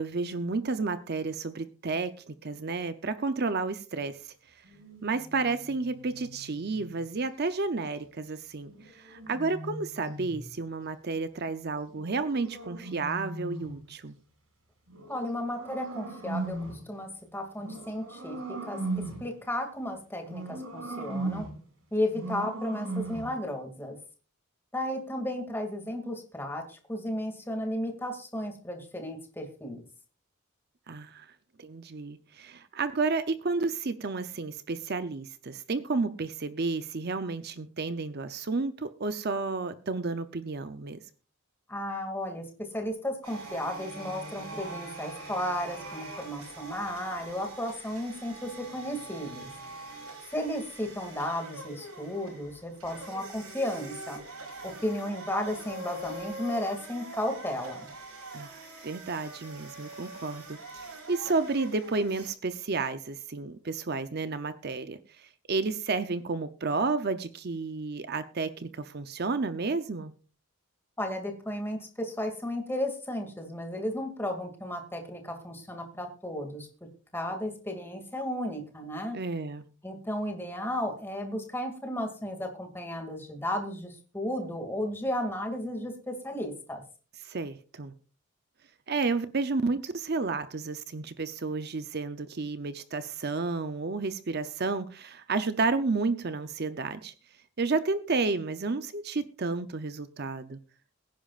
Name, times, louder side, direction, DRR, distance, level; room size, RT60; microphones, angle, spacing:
voice 1, 0.0-4.3 5.0-14.2 30.9-31.3 31.6-41.0 58.3-70.1 79.1-79.6 87.2-87.9 88.9-97.1 97.6-100.6, right 3 dB, 45° right, 11 dB, 0.6 m, -31 dB
sound 1, 4.7-7.1 8.7-10.5 11.9-13.9 14.9-16.9 17.6-19.3 20.2-21.6 22.1-23.4, right 2 dB, 70° right, 5.4 m, -38 dB
voice 2, 15.1-18.4 18.7-21.5 21.9-24.0 24.7-29.8 41.7-49.5 50.3-54.2 54.6-57.9 71.0-76.7 77.1-79.2 79.8-86.8, left 1 dB, 10° left, 4 dB, 2.3 m, -34 dB
sound 2, 43.2-62.3, right 2 dB, 90° right, 5.5 m, -43 dB
22.5 x 10.0 x 2.4 m, 0.37 s
head